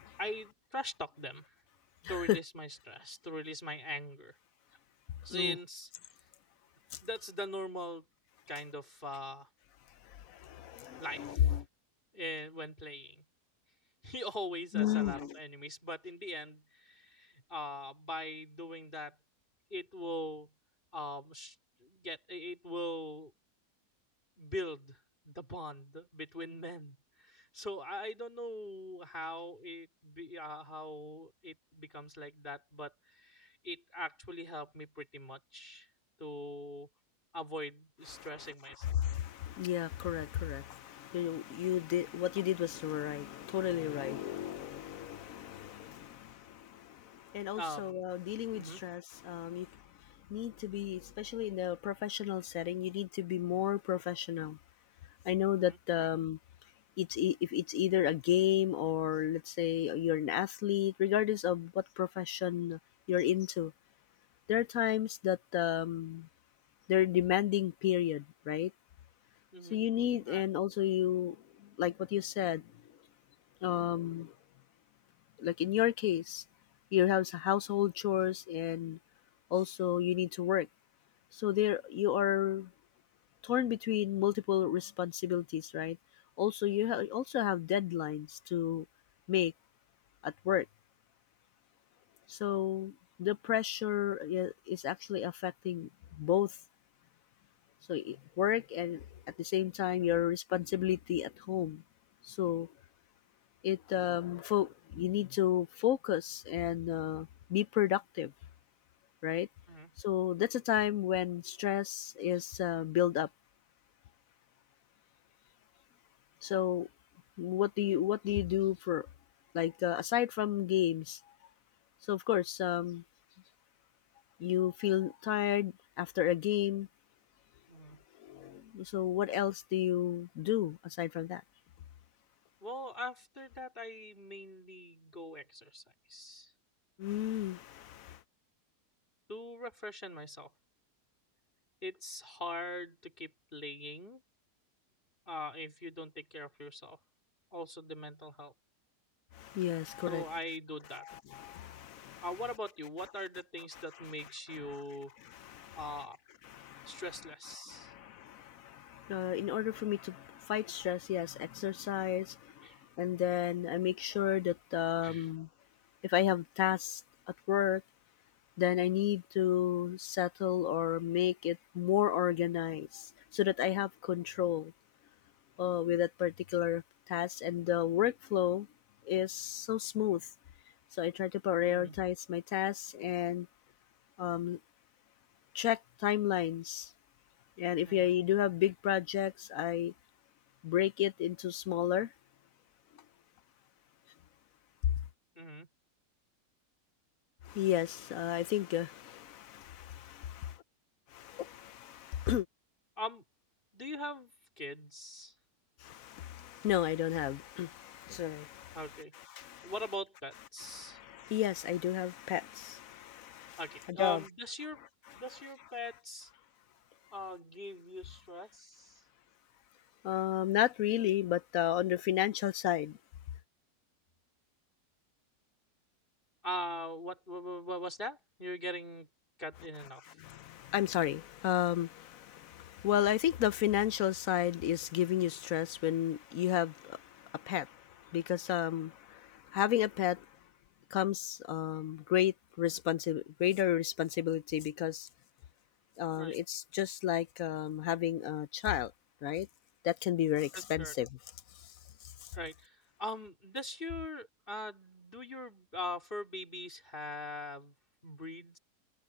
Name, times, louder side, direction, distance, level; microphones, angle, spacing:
voice 1, 0.2-1.5 2.1-4.4 5.2-5.9 7.0-8.0 8.5-9.5 11.0-11.6 12.1-13.2 14.0-19.2 19.7-20.5 20.9-23.3 24.4-25.0 25.2-35.9 36.2-36.9 37.3-39.0 47.6-48.1 48.5-48.8 55.6-56.1 69.5-69.8 70.3-70.4 100.0-100.2 109.7-109.9 127.7-128.0 132.6-135.8 136.1-136.5 139.3-140.5 141.8-144.2 145.3-147.0 147.5-148.5 150.1-151.1 152.2-155.1 155.8-156.2 156.9-157.9 162.6-162.8 165.0-165.3 181.6-182.0 187.8-188.1 195.4-195.7 203.0-203.2 203.7-204.3 204.6-205.3 208.7-211.0 213.6-214.8 215.1-216.3 217.1-219.0 226.4-229.1 229.4-230.2 246.2-246.4 250.5-250.9 252.3-257.7 258.0-258.6, left 1 dB, 30° left, 4.4 m, -42 dB
voice 2, 2.0-2.4 5.3-5.6 10.0-11.6 14.7-15.4 38.1-38.3 38.8-49.8 50.3-54.6 55.2-56.4 57.0-62.8 63.1-63.7 64.5-66.3 66.9-68.7 69.7-72.7 73.6-74.3 75.4-76.4 76.9-79.0 79.5-80.7 81.3-82.7 83.4-86.0 86.4-88.8 89.3-89.5 90.2-90.7 92.3-96.6 97.9-101.8 102.2-102.7 103.6-108.3 109.2-109.5 110.0-113.3 116.4-116.9 117.4-119.1 119.5-121.2 122.1-123.0 124.4-126.9 128.2-131.4 137.0-138.2 149.3-150.3 150.9-152.2 154.7-154.8 155.2-155.9 156.5-157.0 157.7-162.7 163.0-165.5 166.0-167.0 167.5-167.8 168.6-174.7 175.6-178.7 179.0-180.2 181.0-183.5 184.2-184.6 185.5-186.9 187.6-189.9 190.6-192.1 197.4-200.6 201.1-202.5 205.8-208.8 209.3-209.7 210.7-213.6 214.0-214.2 220.0-223.0 230.2-240.3 240.9-245.1 246.0-248.9 249.2-249.5 249.8-251.2 251.6-251.7 252.2-252.3, left 12 dB, 65° left, 1.0 m, -32 dB
omnidirectional pair, 1.7 m